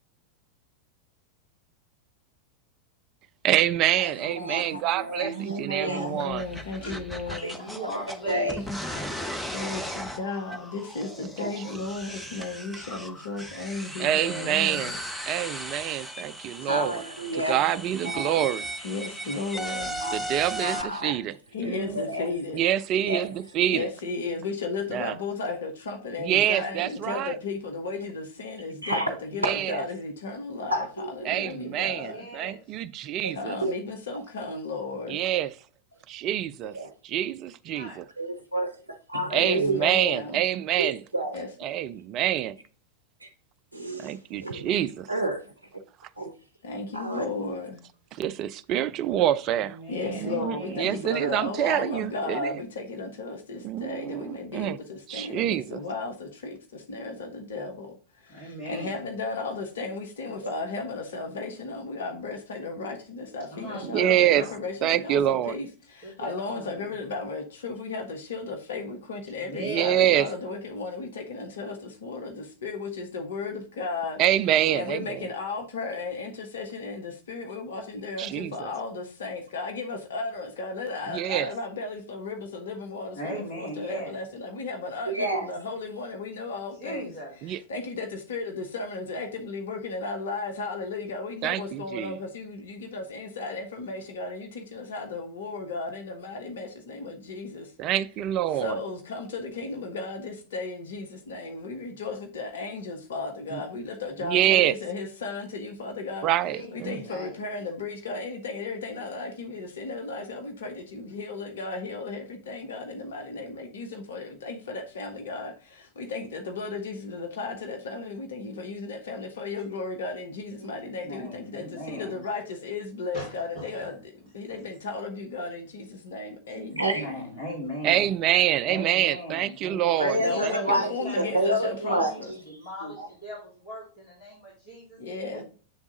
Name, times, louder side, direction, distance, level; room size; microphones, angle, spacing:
voice 1, 3.4-6.4 14.0-14.9 15.3-17.0 17.3-18.7 20.1-21.3 21.6-22.0 22.5-23.9 24.9-25.2 26.2-27.4 29.4-29.8 31.2-33.6 35.1-35.5 36.1-36.7 37.0-38.0 39.3-41.0 41.6-42.6 44.0-45.1 48.1-49.8 50.1-52.6 53.6-54.8 55.1-55.8 63.8-64.4 64.8-65.6 69.6-70.3 74.2-75.3 78.2-78.7 81.1-81.5 87.4-87.6 91.4-92.2 97.8-98.8 103.5-103.6 104.2-104.8 106.2-107.0 127.8-130.8, right 12 dB, 35° right, 0.3 m, -26 dB
voice 2, 3.9-6.2 7.4-7.5 7.8-7.9 8.3-8.6 11.2-11.5 16.6-17.8 18.0-18.5 20.0-20.3 20.6-21.1 21.9-22.3 23.1-23.3 23.7-23.9 28.8-29.1 29.4-29.5 30.7-31.5 33.2-33.3 33.6-33.7 34.1-34.2 36.7-36.9 38.2-38.7 39.1-39.8 40.8-41.3 43.2-43.3 43.7-44.7 45.1-45.4 46.2-46.3 46.9-47.3 85.1-85.5 126.8-127.0 130.0-130.9 131.2-132.1 132.8-133.1, right 1 dB, 85° right, 0.6 m, -29 dB
voice 3, 5.8-7.6 9.5-15.0 18.8-20.0 21.5-22.6 23.7-32.2 33.3-35.3 39.4-40.4 41.3-41.5 46.6-47.8 49.9-74.2 74.7-87.1 87.5-97.7 98.6-106.3 106.7-127.2 130.2-132.3 135.0-135.4, left 3 dB, 60° left, 0.8 m, -35 dB
sound 1, 6.3-20.8, equal, 5° left, 0.7 m, -37 dB
voice 4, 7.6-8.5 8.8-9.4 32.0-32.6 37.7-38.0 49.6-51.0 58.3-59.1 63.5-64.7 66.0-66.9 69.4-70.0 83.1-84.1 86.8-87.3 106.5-107.4 120.6-122.2 123.1-123.9 124.5-124.7 126.5-128.1 128.7-135.0 135.3-135.4, equal, 45° left, 3.0 m, -39 dB
7.9 x 3.6 x 3.8 m
figure-of-eight pair, 90°, 0 cm